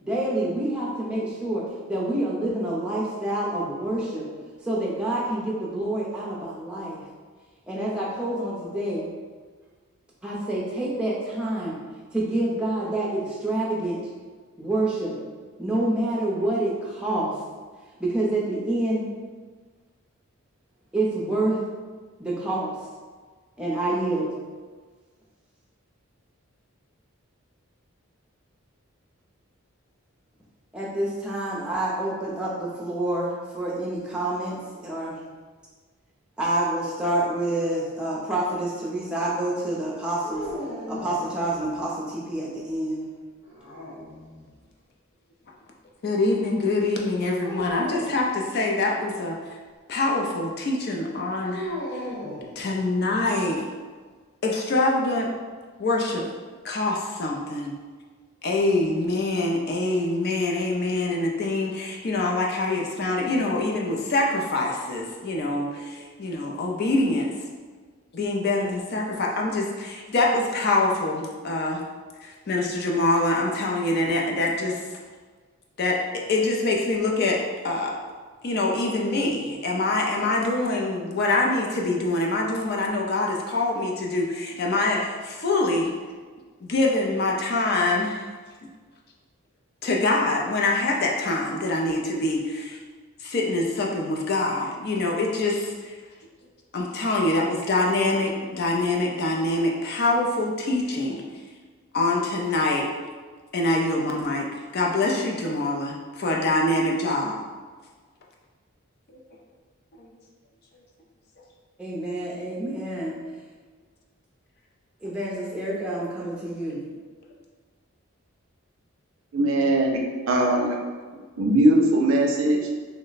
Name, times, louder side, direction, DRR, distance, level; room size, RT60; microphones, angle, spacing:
voice 1, 0.0-4.3 4.6-7.0 7.7-9.1 10.2-11.8 12.1-14.0 14.6-15.2 15.6-17.3 18.0-19.1 20.9-21.6 22.2-22.7 23.6-24.3 30.7-35.2 36.4-40.5 40.9-43.1 111.8-113.2 115.0-116.8, right 1 dB, 5° right, -6 dB, 0.5 m, -27 dB
sound 1, 40.2-41.8 43.4-44.5 47.4-48.2 51.4-53.1, equal, 70° left, 1.3 m, -36 dB
voice 2, 46.0-49.6 49.9-51.7 52.6-53.6 54.4-55.3 55.8-56.3 56.6-57.7 58.4-67.3 68.1-71.8 72.2-74.9 75.8-76.0 76.3-77.9 78.4-85.9 86.6-88.2 89.8-92.8 93.2-95.9 96.7-101.2 101.9-102.9 103.5-107.4 109.1-109.2 110.0-110.1 115.0-115.1 116.5-116.8, left 2 dB, 45° left, -1 dB, 0.4 m, -25 dB
voice 3, 119.3-120.7 121.4-122.6, right 1 dB, 70° right, 1 dB, 0.5 m, -20 dB
3.1 x 2.1 x 3.9 m, 1.5 s
head